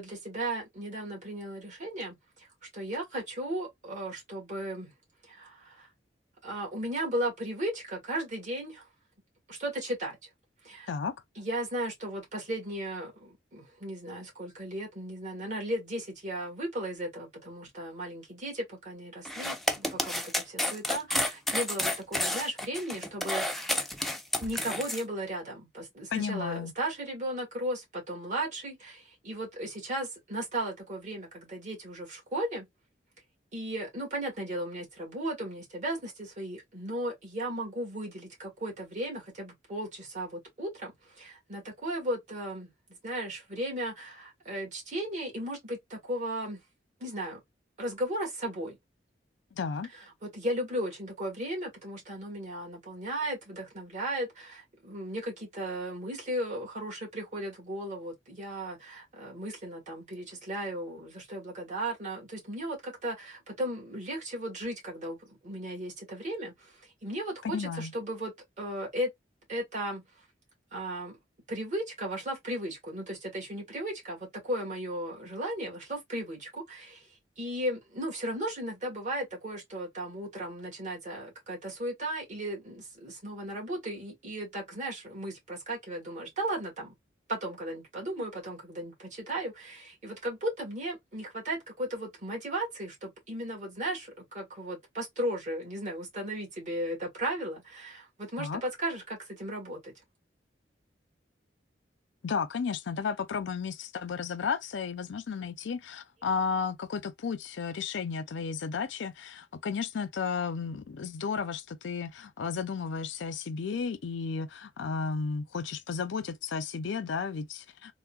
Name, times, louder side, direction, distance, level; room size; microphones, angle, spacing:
voice 1, 0.0-2.5 2.7-4.9 5.2-5.9 6.4-8.9 9.5-10.2 10.6-10.9 11.3-23.8 24.4-32.7 33.5-42.7 43.0-46.6 47.0-47.4 47.8-48.8 50.2-69.1 69.5-70.0 70.7-71.2 71.5-77.1 77.4-86.9 87.3-99.9, right 1 dB, 40° right, 1.4 m, -36 dB
sound 1, 19.2-25.0, left 1 dB, ahead, 0.3 m, -30 dB
voice 2, 26.1-26.7 49.5-49.9 67.4-67.9 98.4-98.6 102.2-117.9, left 5 dB, 80° left, 0.4 m, -33 dB
3.6 x 2.0 x 2.3 m
head